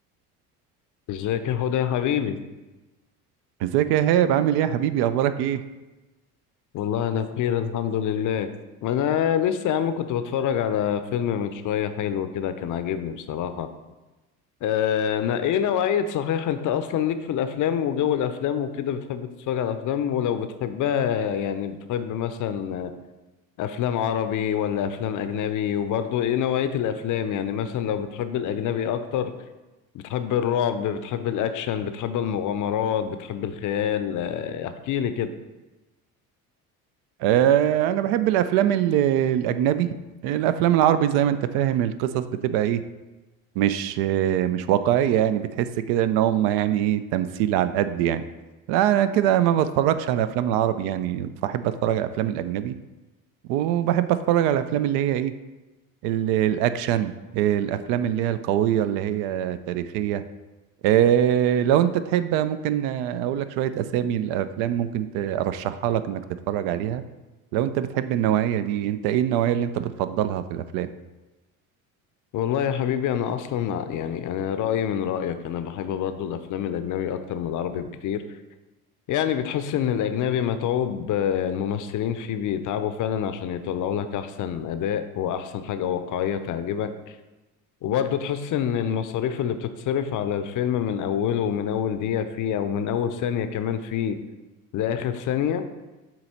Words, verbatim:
ازيك يا هدى يا حبيبي؟ ازيك يا ايهاب؟ عامل ايه يا حبيبي؟ اخبارك ايه؟ والله انا بخير الحمد لله. انا لسه يا عم كنت بتفرج على فيلم من شويه حلو كده، كان عاجبني بصراحه. آه، انا ايه نوعيه صحيح انت اصلا ليك في الافلام وجو الافلام وكده، بتحب تتفرج على افلام؟ ولو بتحبها يعني بتحب مثلا افلام عربي ولا افلام اجنبي؟ وبرضه ايه نوعيه الافلام؟ يعني مثلا لو بتحب الاجنبي اكتر، بتحب الرعب، بتحب الاكشن، بتحب المغامرات، بتحب الخيال؟ آه، احكي لي كده. آه انا بحب الافلام ال- الاجنبي. الافلام العربي زي ما انت فاهم القصص بتبقى ايه، مش آه مش واقعيه، يعني بتحس كده ان هم يعني ايه تمثيل على القد يعني. لا انا كده ما بتفرجش على الافلام العربي، يعني بحب اتفرج على الافلام الاجنبي. وبحب اتفرج على الافلام اللي هي ايه، ال- الاكشن، الافلام اللي هي القويه اللي هي تاريخيه. إيه لو انت تحب ممكن اقول لك شويه اسامي الافلام ممكن ت- ارشحها لك انك تتفرج عليها. لو انت بتحب النوعيه دي، انت ايه النوعيه اللي انت بتفضلها في الافلام؟ والله يا حبيبي انا اصلا يعني انا رايي من رايك، انا بحب برضه الافلام الاجنبي اكتر من العربي بكتير. يعني بتحس ان الاجنبي متعوب، آه، الممثلين فيه بيتعبوا فعلا عشان يطلعوا لك احسن اداء واحسن حاجه واقعيه تعجبك. وبرضه تحس ان المصاريف اللي بتتصرف على الفيلم من اوله، ومن اول دقيقه فيه او من اول ثانيه كمان فيه لاخر ثانيه،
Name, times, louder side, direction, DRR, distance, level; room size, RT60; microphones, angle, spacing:
voice 1, 1.1-2.4 6.7-8.5 8.8-13.7 14.6-22.9 23.6-29.3 29.9-35.3 72.3-78.2 79.1-87.2 87.8-94.2 94.7-95.6, left 9 dB, 45° left, 10 dB, 0.6 m, -26 dB
voice 2, 3.6-5.6 37.2-39.9 40.2-42.8 43.6-48.2 48.7-52.8 53.5-55.3 56.0-60.2 60.8-66.2 66.5-67.0 67.5-70.9, right 11 dB, 60° right, 12 dB, 0.5 m, -23 dB
7.5 x 2.9 x 4.2 m, 1.1 s
hypercardioid pair, 65°, 43 cm